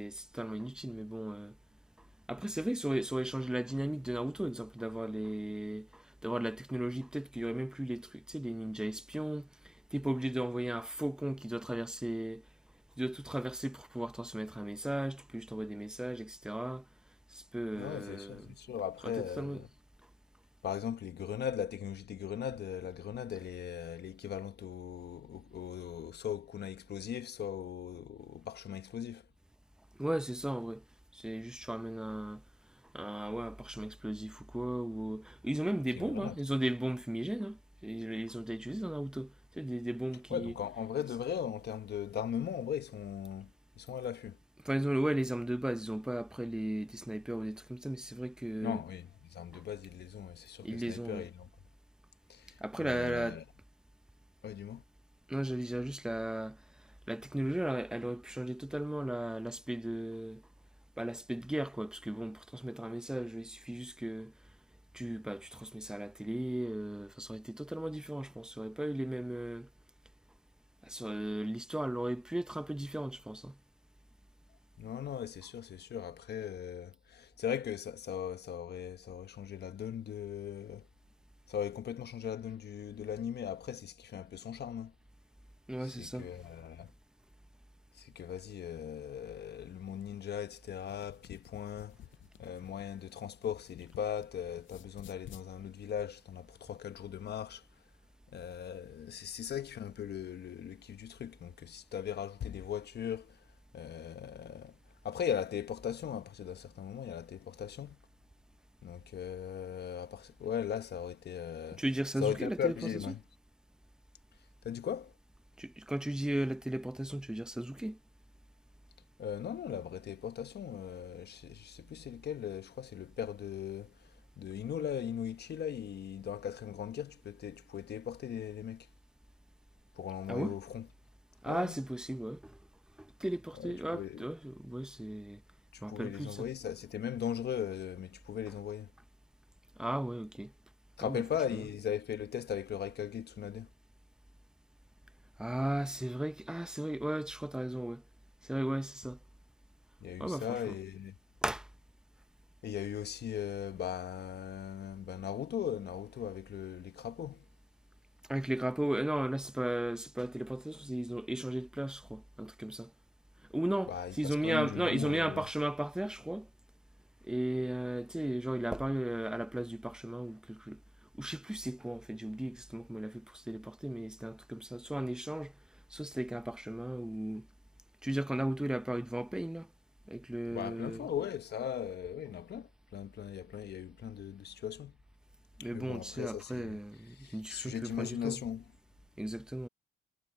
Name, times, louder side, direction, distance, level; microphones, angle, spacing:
voice 1, 0.0-1.6 2.3-12.4 13.0-16.8 17.3-18.5 19.0-19.6 30.0-30.8 31.1-32.4 32.9-40.5 44.6-48.8 49.5-49.6 50.6-51.3 52.6-53.4 55.3-56.6 57.1-60.4 61.0-64.3 64.9-69.7 70.8-73.6 85.7-86.3 111.8-112.8 115.6-118.0 130.3-130.6 131.4-132.6 133.0-135.4 135.8-136.5 139.8-140.5 141.0-141.2 141.5-141.6 145.4-148.0 148.4-149.2 150.2-150.8 151.4-151.7 158.3-162.9 163.5-166.5 167.3-170.8 171.2-175.5 175.9-177.5 178.0-179.7 180.1-181.1 185.6-188.4 189.2-189.7, right 1 dB, 5° right, 0.8 m, -36 dB
voice 2, 17.7-19.7 20.6-29.2 36.0-36.4 40.3-43.5 43.8-44.4 48.6-51.5 52.3-53.4 54.4-54.8 74.8-80.9 81.5-84.9 85.8-86.9 88.0-92.0 92.4-97.6 98.3-103.4 103.7-104.8 105.0-108.0 108.8-111.8 112.2-113.2 114.6-115.1 119.2-128.9 129.9-130.9 131.5-131.8 133.6-134.2 135.7-138.9 141.0-143.7 150.0-151.1 152.6-157.4 163.9-165.4 180.5-184.9 185.7-186.8 187.2-188.6, left 9 dB, 55° left, 1.2 m, -39 dB
sound 1, 90.9-94.3 94.6-95.5, left 14 dB, 75° left, 0.7 m, -53 dB
cardioid pair, 90°, 20 cm